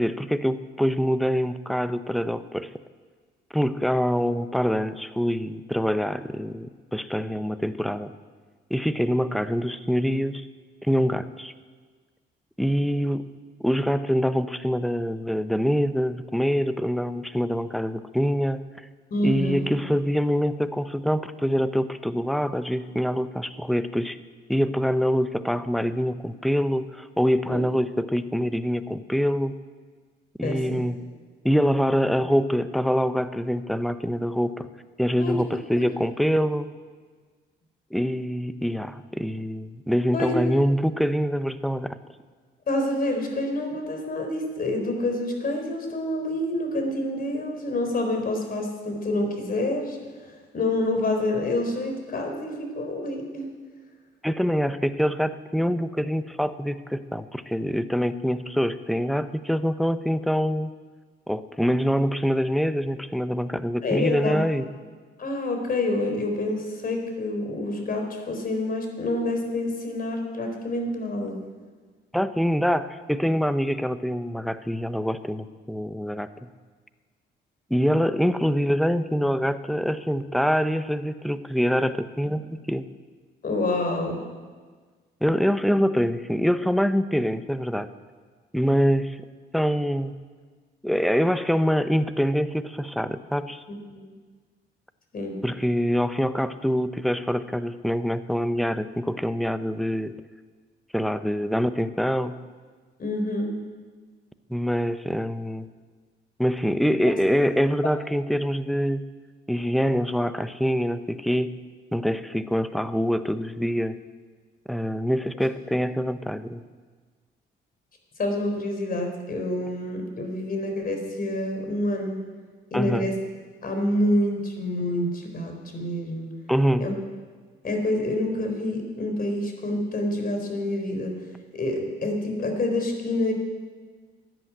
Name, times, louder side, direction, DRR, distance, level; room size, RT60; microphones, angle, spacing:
voice 1, 0.0-2.7 3.5-8.1 8.7-10.4 10.8-11.5 12.6-13.3 13.6-18.7 19.2-24.2 24.5-29.6 30.4-31.0 31.4-34.7 35.0-36.7 37.9-42.0 54.2-60.7 61.3-64.7 72.1-76.3 77.7-82.9 85.2-87.9 88.5-89.2 89.5-90.2 90.8-93.6 95.4-100.1 100.9-102.4 104.5-105.7 106.4-109.1 109.5-111.5 111.9-114.0 114.7-116.6 122.7-123.1 126.5-126.9, equal, ahead, 11 dB, 0.8 m, -25 dB
voice 2, 19.1-19.6 27.5-27.6 30.4-30.8 35.2-35.4 35.7-35.8 40.1-40.4 42.7-50.0 50.5-53.5 63.8-64.4 65.2-71.4 83.4-84.3 94.0-94.1 95.1-95.4 103.0-103.6 118.2-122.2 122.7-123.2 123.6-126.3 126.8-126.9 127.6-131.2 131.5-133.3, left 1 dB, 45° left, 3 dB, 4.2 m, -27 dB
13.5 x 11.0 x 9.9 m, 1.5 s
cardioid pair, 90°, 20 cm